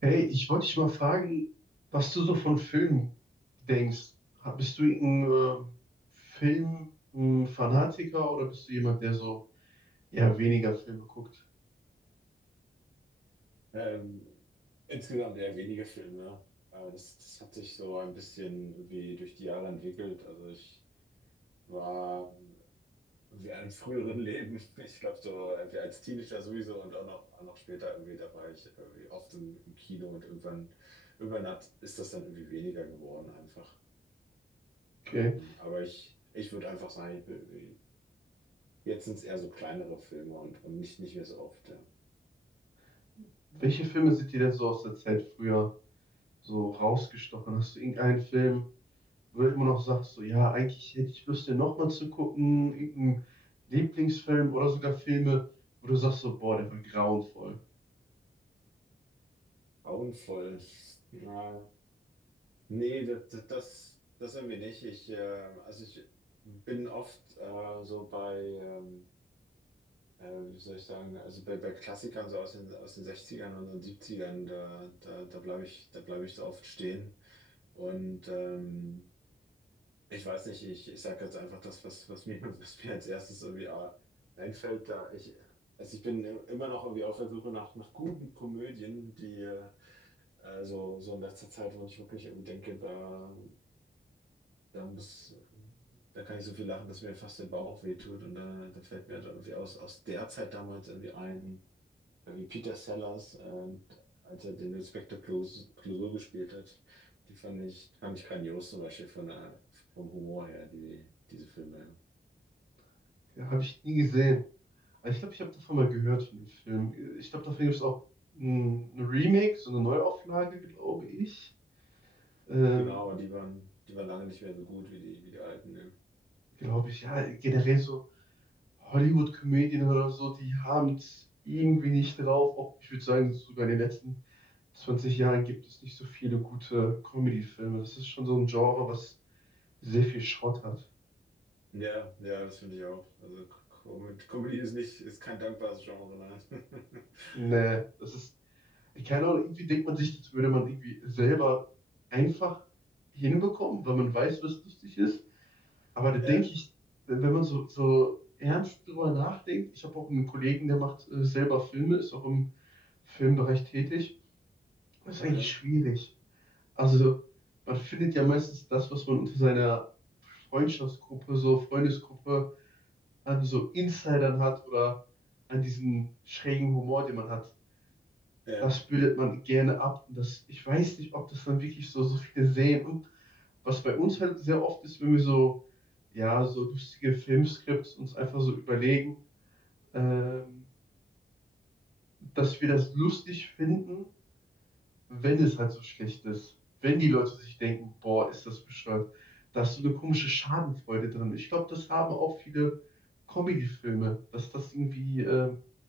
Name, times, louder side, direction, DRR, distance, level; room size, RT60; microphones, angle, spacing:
voice 1, 0.0-1.4 1.9-3.1 3.7-4.1 4.4-5.7 6.2-6.9 7.1-7.9 8.1-9.4 10.1-11.0 35.1-35.5 43.2-43.3 43.5-45.7 46.4-48.6 49.3-53.1 53.7-55.4 55.8-57.5 113.4-114.4 115.0-117.9 118.3-121.5 122.5-123.0 126.6-128.0 128.8-134.1 134.7-135.5 135.8-139.1 139.8-140.7 147.3-148.3 149.0-151.6 152.1-152.6 153.1-155.2 156.0-156.6 157.1-158.1 158.4-162.4 163.1-164.1 165.1-166.1 166.8-167.1 167.7-169.8 170.3-171.0 171.3-172.0 172.3-172.4 173.3-174.9 175.5-177.4 178.6-182.9 183.6-185.5 186.1-189.1 189.9-190.6 192.4-194.1 195.1-196.5 196.8-199.3 199.5-202.7 203.3-205.5, right 1 dB, 60° right, -3 dB, 1.9 m, -29 dB
voice 2, 13.7-14.3 14.9-16.4 16.7-20.8 21.7-22.6 23.3-33.7 35.1-37.8 38.9-41.9 59.8-61.7 62.7-63.9 64.2-66.0 66.4-69.0 70.2-79.0 80.1-83.9 84.4-85.3 85.8-90.1 90.4-93.6 94.7-95.8 96.1-101.6 102.3-103.8 104.2-111.9 122.8-125.9 141.7-147.5 156.2-156.4 165.3-165.5 178.5-178.7, right 1 dB, 85° right, -4 dB, 1.0 m, -41 dB
3.5 x 3.0 x 2.6 m, 0.33 s
wide cardioid pair, 110°, 19 cm